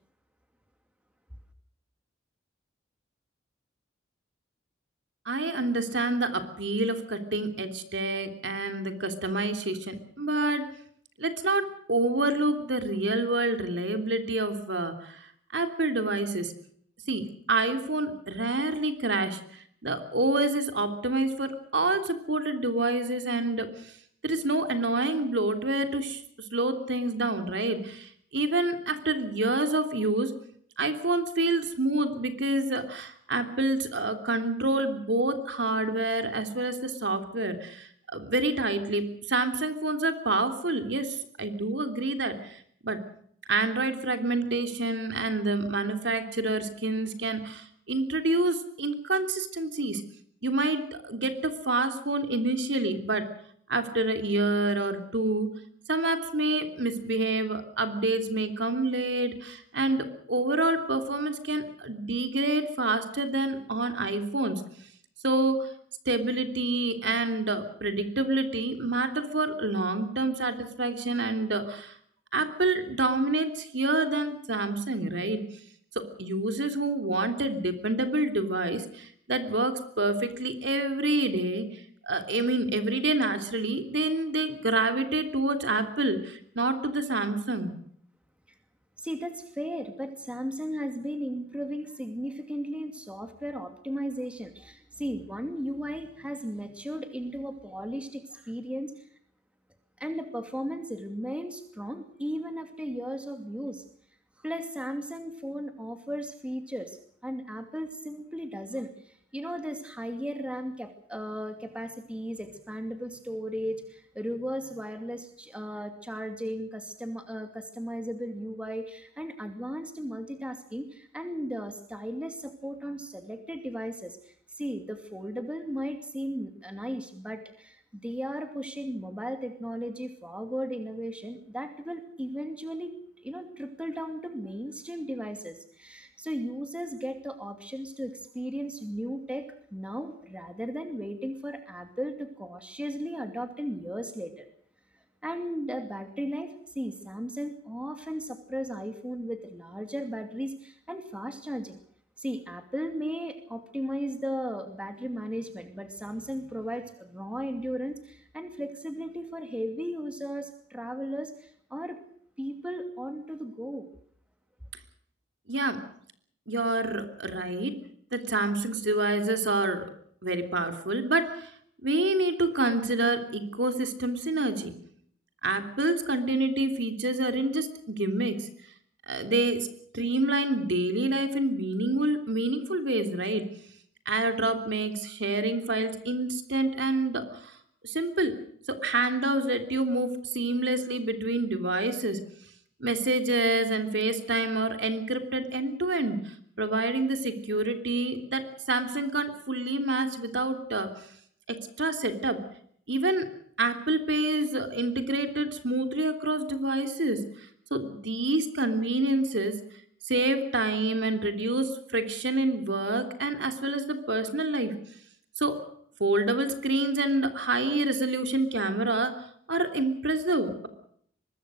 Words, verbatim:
I understand the appeal of cutting edge tech and the customization, but let's not overlook the real world reliability of uh, Apple devices. See, iPhone rarely crash. The O S is optimized for all supported devices, and there is no annoying bloatware to sh- slow things down, right? Even after years of use, iPhones feel smooth because uh, Apple's uh, control both hardware as well as the software uh, very tightly. Samsung phones are powerful, yes, I do agree that, but Android fragmentation and the manufacturer skins can introduce inconsistencies. You might get a fast phone initially, but after a year or two, some apps may misbehave, updates may come late, and overall performance can degrade faster than on iPhones. So, stability and uh, predictability matter for long term satisfaction, and uh, Apple dominates here than Samsung, right? So, users who want a dependable device that works perfectly every day, uh, I mean, every day naturally, then they gravitate towards Apple, not to the Samsung. See, that's fair, but Samsung has been improving significantly in software optimization. See, one U I has matured into a polished experience and the performance remains strong even after years of use. Plus, Samsung phone offers features and Apple simply doesn't. You know, this higher RAM cap- uh, capacities, expandable storage, reverse wireless ch- uh, charging, custom uh, customizable U I, and advanced multitasking and uh, stylus support on selected devices. See, the foldable might seem nice, but they are pushing mobile technology forward innovation that will eventually you know trickle down to mainstream devices, so users get the options to experience new tech now rather than waiting for Apple to cautiously adopt in years later. And uh, battery life, see, Samsung often suppress iPhone with larger batteries and fast charging. See, Apple may optimize the battery management, but Samsung provides raw endurance and flexibility for heavy users, travelers, or people on to the go. Yeah, you're right that Samsung's devices are very powerful, but we need to consider ecosystem synergy. Apple's continuity features aren't just gimmicks. Uh, they streamline daily life in meaningful meaningful ways, right? AirDrop makes sharing files instant and simple. So handouts let you move seamlessly between devices. Messages and FaceTime are encrypted end to end, providing the security that Samsung can't fully match without uh, extra setup. Even Apple Pay is uh, integrated smoothly across devices. So these conveniences save time and reduce friction in work and as well as the personal life. So foldable screens and high resolution camera are impressive.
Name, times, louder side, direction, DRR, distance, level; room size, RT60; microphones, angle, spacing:
voice 1, 5.2-10.7 11.2-15.2 15.5-16.5 17.1-19.4 19.8-23.7 24.2-26.2 26.5-30.3 30.8-43.0 43.5-50.0 50.4-53.3 53.7-55.5 55.9-64.6 65.2-65.7 66.0-71.9 72.3-75.4 76.2-81.7 82.1-87.7 165.5-165.8 166.5-167.7 168.1-169.8 170.2-171.5 171.8-174.7 175.4-178.5 179.1-179.7 179.9-183.5 184.0-187.5 187.8-188.4 188.7-192.2 192.8-196.2 196.6-200.9 201.5-202.4 202.9-203.2 203.6-207.2 207.7-209.6 210.1-214.7 215.4-215.6 216.0-219.1 219.5-220.7, right 2 dB, 70° right, 8 dB, 3.3 m, -27 dB
voice 2, 89.0-98.9 100.0-103.8 104.4-132.9 133.2-144.5 145.2-151.8 152.2-162.0 162.4-163.9, equal, 5° right, 7 dB, 2.5 m, -36 dB
24.5 x 20.5 x 6.4 m, 0.62 s
head